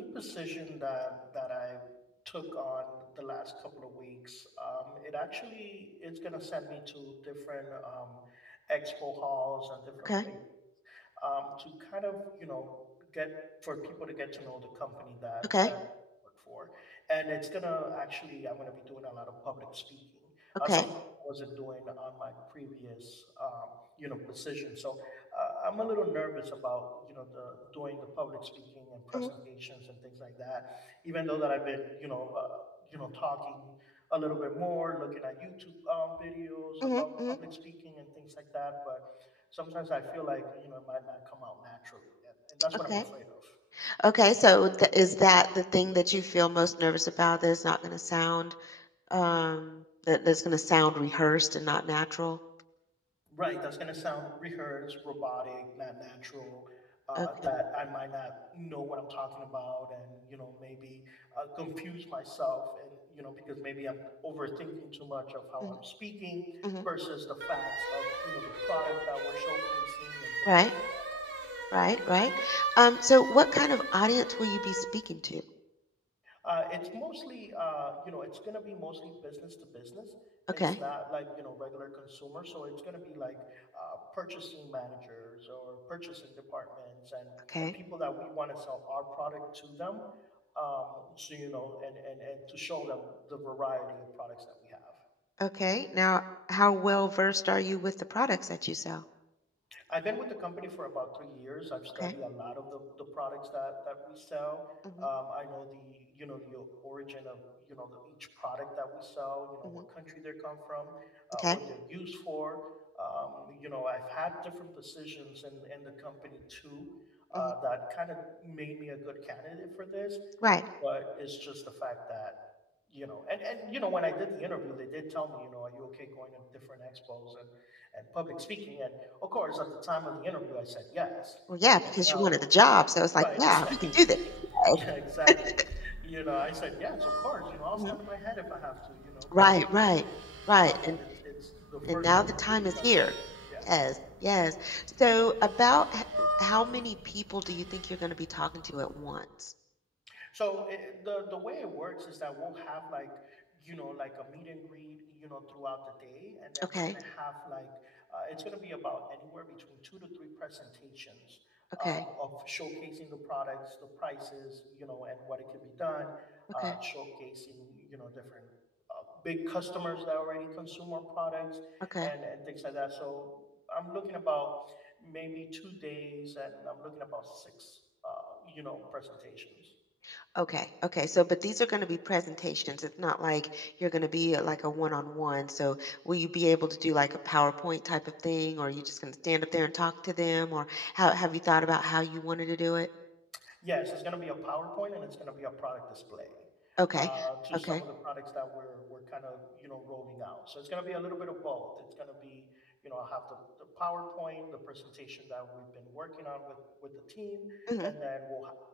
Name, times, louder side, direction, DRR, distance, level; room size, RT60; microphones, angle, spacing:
voice 1, 0.0-1.9 2.3-10.4 10.9-12.8 13.1-13.3 13.6-15.8 16.5-20.9 21.2-23.7 24.0-37.1 37.4-38.3 38.5-39.0 39.5-43.6 53.3-56.8 57.1-70.5 70.9-71.0 76.3-80.1 80.5-90.0 90.5-94.9 99.7-102.8 103.1-104.6 105.0-112.6 113.0-116.9 117.3-120.2 120.8-122.3 122.9-126.4 126.7-128.9 129.2-132.3 133.1-133.9 134.7-135.3 135.8-139.5 140.6-140.9 141.2-142.9 143.5-143.7 150.1-161.4 161.8-168.5 168.9-171.5 171.7-173.3 173.7-179.7 193.5-196.3 196.7-202.5 202.8-203.4 203.8-206.6 206.8-206.9 207.2-208.5, left 1 dB, ahead, -1 dB, 5.5 m, -40 dB
voice 2, 36.8-37.4 42.9-43.0 43.7-48.8 49.1-52.4 57.2-57.3 65.6-65.8 66.6-66.8 70.4-70.7 71.7-75.4 80.6-80.8 87.5-87.7 95.4-96.2 96.5-99.0 102.0-102.1 109.6-109.8 111.4-111.6 120.4-120.6 131.5-134.2 134.5-134.8 137.8-138.0 139.3-140.0 140.5-141.0 141.9-143.1 143.7-143.9 144.2-149.5 156.7-157.0 161.8-162.0 166.6-166.7 171.9-172.1 180.0-192.9 196.8-197.1 197.7-197.8 207.7-207.9, left 2 dB, 15° left, 10 dB, 1.1 m, -27 dB
sound 1, 67.4-74.9, right 3 dB, 65° right, 3.7 m, -36 dB
sound 2, 133.6-149.2, equal, 80° right, 1.2 m, -40 dB
28.5 x 19.0 x 7.1 m, 0.90 s
head